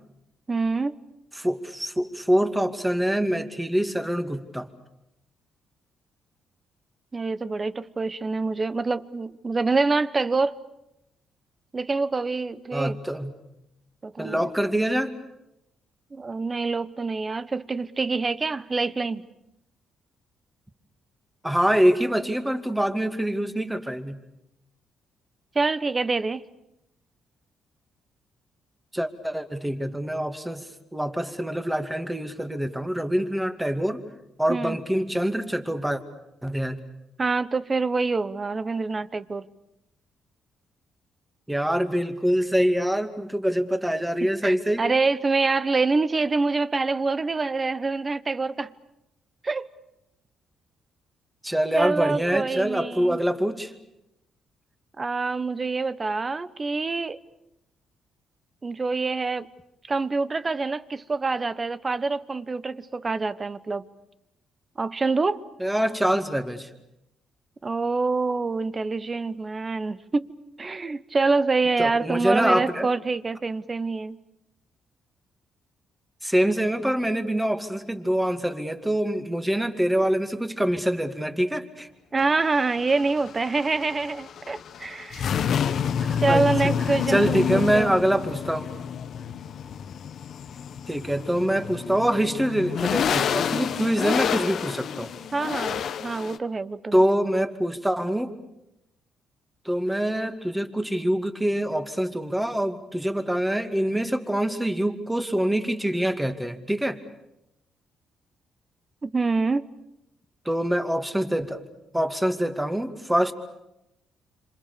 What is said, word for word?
हम्म। फो, फो, fourth option है मैथिली शरण गुप्ता। यार ये तो बड़ा ही टफ क्वेश्चन है मुझे, मतलब रविंद्रनाथ टैगोर, लेकिन वो कवि थे। हाँ, तो पता नहीं। लॉक कर दिया जाए। अ, नहीं, लोग तो नहीं यार, फिफ्टी फिफ्टी की है क्या लाइफ लाइन? हाँ, एक ही बची है पर तू बाद में फिर यूज नहीं कर पाएगी। चल ठीक है, दे दे। चल ठीक है, तो मैं ऑप्शंस वापस से मतलब लाइफलाइन का यूज करके देता हूँ। रविंद्रनाथ टैगोर और हम्म। बंकिम चंद्र चट्टोपाध्याय। हाँ तो फिर वही होगा, रविंद्रनाथ टैगोर। यार बिल्कुल सही यार, तू तो गजब बताया जा रही है, सही सही। अरे इसमें यार लेने नहीं चाहिए थे मुझे, मैं पहले बोल रही थी रविंद्रनाथ टैगोर का। चल यार चलो बढ़िया है, कोई चल अब तू नहीं। अगला पूछ। आ, मुझे ये बता कि जो ये है, कंप्यूटर का जनक किसको कहा जाता है? द फादर ऑफ कंप्यूटर किसको कहा जाता है, मतलब ऑप्शन दो। यार चार्ल्स बेबेज। ओ इंटेलिजेंट मैन। चलो सही है तो यार, तुम मुझे और ना मेरा अपने स्कोर ठीक है, सेम सेम ही है। सेम सेम है, पर मैंने बिना ऑप्शंस के दो आंसर दिए, तो मुझे ना तेरे वाले में से कुछ कमीशन दे देना, ठीक है। हाँ हाँ हाँ, ये नहीं होता है। चलो अच्छा नेक्स्ट क्वेश्चन चल तुम ठीक है, मैं पूछो। अगला पूछता हूँ। ठीक है, तो मैं पूछता हूँ हिस्ट्री रिलेटेड पूछता हूँ, क्योंकि क्विज है, मैं कुछ भी पूछ सकता हूँ। हाँ हाँ हाँ, वो तो है, वो तो तो है। मैं पूछता हूँ, तो मैं तुझे कुछ युग के ऑप्शंस दूंगा और तुझे बताना है इनमें से कौन से युग को सोने की चिड़िया कहते हैं, ठीक है। हम्म। तो मैं ऑप्शंस देता ऑप्शंस देता हूँ। फर्स्ट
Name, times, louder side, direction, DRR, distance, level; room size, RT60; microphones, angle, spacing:
voice 1, 0.5-1.0 7.1-10.5 11.7-13.0 14.0-14.5 16.1-19.3 25.5-26.4 34.5-34.8 37.2-39.4 44.4-48.7 49.4-49.7 51.7-53.2 55.0-57.2 58.6-59.5 59.9-63.8 64.8-65.4 67.6-70.3 70.6-74.2 82.1-85.3 86.2-87.9 95.3-97.0 109.0-109.7, right 3 dB, 30° right, 15 dB, 1.1 m, -26 dB
voice 2, 1.4-4.7 12.7-13.3 14.2-15.1 21.4-24.2 28.9-34.0 34.4-36.0 36.4-36.8 41.5-44.8 51.4-53.7 65.6-66.7 71.8-72.9 76.2-81.9 86.0-86.4 87.1-88.7 90.9-95.1 96.9-98.3 99.6-107.0 110.4-111.6 111.9-113.3, equal, 5° right, 7 dB, 2.4 m, -25 dB
sound 1, 82.2-96.4, left 8 dB, 65° left, 1.1 m, -29 dB
27.5 x 26.5 x 7.0 m, 0.87 s
cardioid pair, 90°, 0 cm